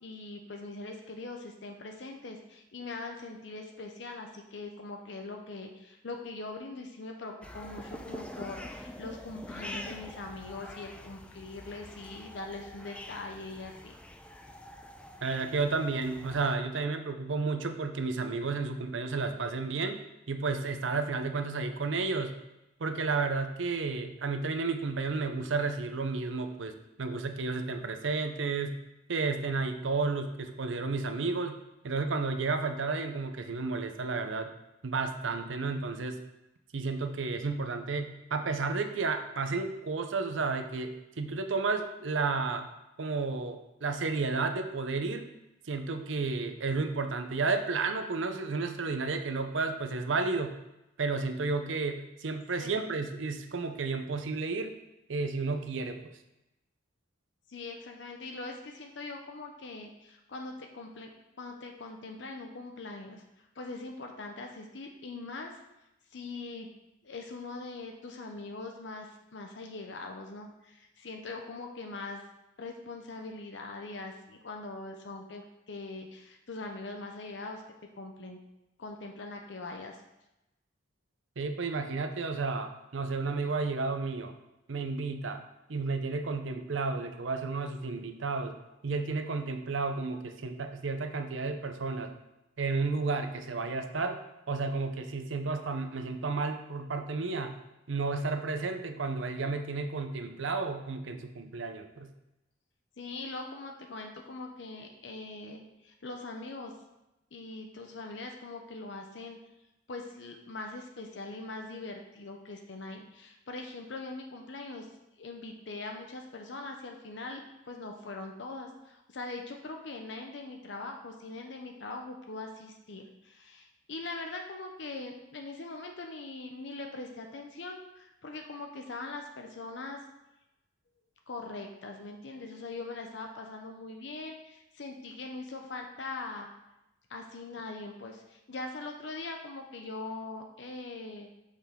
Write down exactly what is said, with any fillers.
y pues mis seres queridos estén presentes y me hagan sentir especial, así que es como que es lo que lo que yo brindo y sí me preocupo mucho como por los cumpleaños de mis amigos y el cumplirles y darles un detalle y así. La verdad que yo también, o sea, yo también me preocupo mucho porque mis amigos en su cumpleaños se las pasen bien y pues estar al final de cuentas ahí con ellos. Porque la verdad que a mí también en mi cumpleaños me gusta recibir lo mismo, pues me gusta que ellos estén presentes, que estén ahí todos los que considero mis amigos. Entonces cuando llega a faltar alguien como que sí me molesta la verdad bastante, ¿no? Entonces sí siento que es importante, a pesar de que a- pasen cosas, o sea, de que si tú te tomas la, como la seriedad de poder ir, siento que es lo importante. Ya de plano, con una situación extraordinaria que no puedas, pues es válido, pero siento yo que siempre, siempre es, es como que bien posible ir, eh, si uno quiere, pues. Sí, exactamente. Y lo es que siento yo como que cuando te comple- cuando te contemplan en un cumpleaños, pues es importante asistir y más si es uno de tus amigos más, más allegados, ¿no? Siento yo como que más responsabilidad y así cuando son que, que tus amigos más allegados que te complen- contemplan a que vayas. Sí, pues imagínate, o sea, no sé, un amigo allegado mío me invita y me tiene contemplado de que voy a ser uno de sus invitados y él tiene contemplado como que sienta, cierta cantidad de personas en un lugar que se vaya a estar, o sea, como que sí siento hasta, me siento mal por parte mía no estar presente cuando él ya me tiene contemplado como que en su cumpleaños, pues. Sí, luego como te comento, como que eh, los amigos y tus familiares como que lo hacen pues l- más especial y más divertido que estén ahí. Por ejemplo, yo en mi cumpleaños invité a muchas personas y al final pues no fueron todas. O sea, de hecho creo que nadie de mi trabajo, si nadie de mi trabajo pudo asistir. Y la verdad como que en ese momento ni, ni le presté atención porque como que estaban las personas correctas, ¿me entiendes? O sea, yo me la estaba pasando muy bien, sentí que no hizo falta así nadie, pues ya hasta el otro día como que yo eh,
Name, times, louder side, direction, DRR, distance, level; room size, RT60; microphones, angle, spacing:
voice 1, 0.0-13.9 52.6-52.9 57.5-61.1 61.4-65.6 66.1-66.7 67.0-72.2 72.6-77.6 77.9-78.4 78.8-80.0 103.0-106.7 107.3-109.4 109.9-114.9 115.2-130.0 131.3-136.5 137.1-141.3, left 3 dB, 65° left, 3 dB, 0.7 m, -42 dB
sound 1, 7.4-16.6, left 1 dB, 5° left, 0.4 m, -45 dB
voice 2, 15.2-20.0 20.3-22.3 22.8-28.8 29.1-31.6 31.8-34.5 34.8-36.2 36.7-42.7 43.0-45.3 45.7-50.5 51.0-54.7 55.1-56.0 81.4-84.3 84.7-85.4 85.7-88.6 88.8-92.1 92.6-94.2 94.5-97.5 97.9-102.1, right 4 dB, 85° right, 7 dB, 0.7 m, -32 dB
6.4 x 5.7 x 3.6 m, 0.92 s
head